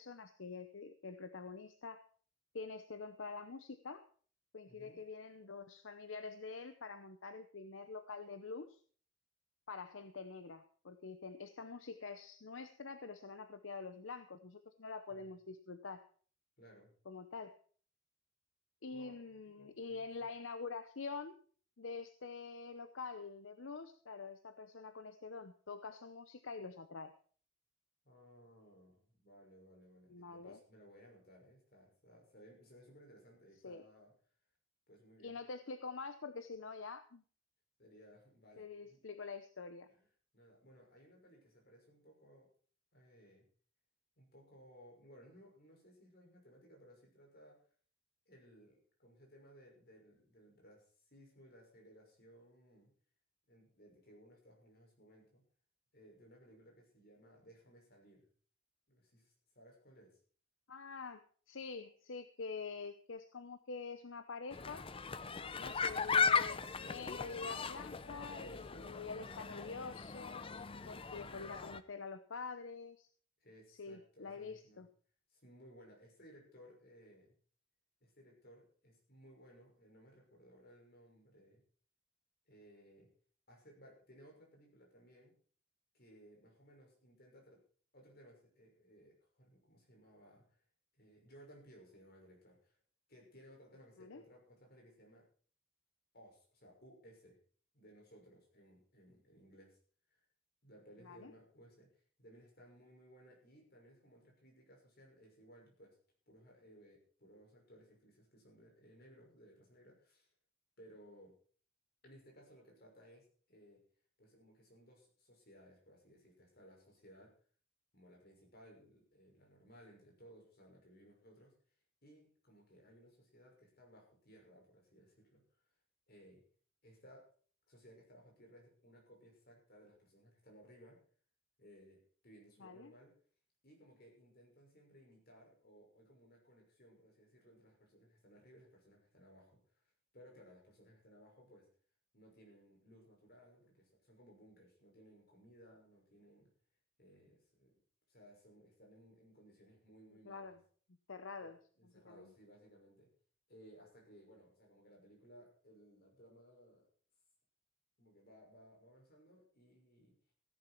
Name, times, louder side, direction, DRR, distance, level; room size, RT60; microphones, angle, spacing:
voice 1, 0.0-2.0 2.5-4.1 4.5-8.8 9.7-16.1 17.1-17.6 18.8-21.4 21.8-27.1 30.1-30.6 33.6-33.8 35.2-37.2 38.6-39.9 60.7-64.8 65.6-70.4 70.9-73.1 73.7-74.9 94.0-94.2 101.0-101.3 132.6-132.9 150.2-150.6 151.1-151.6 152.1-152.3, left 4 dB, 75° left, 10 dB, 0.8 m, -46 dB
voice 2, 4.7-5.0 15.1-15.3 16.6-16.9 18.9-20.1 28.0-34.1 34.9-35.4 37.8-39.0 39.9-40.0 40.3-42.5 42.9-43.4 44.2-47.6 48.3-52.9 53.5-55.4 55.9-58.3 58.9-60.2 65.5-65.9 68.4-69.2 73.4-74.8 75.3-77.3 78.0-81.6 82.5-83.1 83.5-85.3 85.9-87.6 87.9-90.6 91.0-92.8 93.1-95.2 96.1-97.4 97.7-99.8 100.1-100.2 100.6-106.0 106.3-110.3 110.8-111.4 112.0-113.8 114.2-117.3 117.9-121.5 122.0-125.4 126.1-126.4 126.8-127.3 127.7-131.0 131.6-133.1 133.6-139.8 140.1-141.7 142.1-146.5 147.0-147.8 148.1-150.5 151.4-153.1 153.5-156.8 158.0-160.1, equal, 50° left, 0 dB, 6.1 m, -61 dB
sound 1, 64.5-71.8, left 5 dB, 25° left, 0.6 m, -37 dB
16.0 x 11.0 x 4.5 m, 0.43 s
head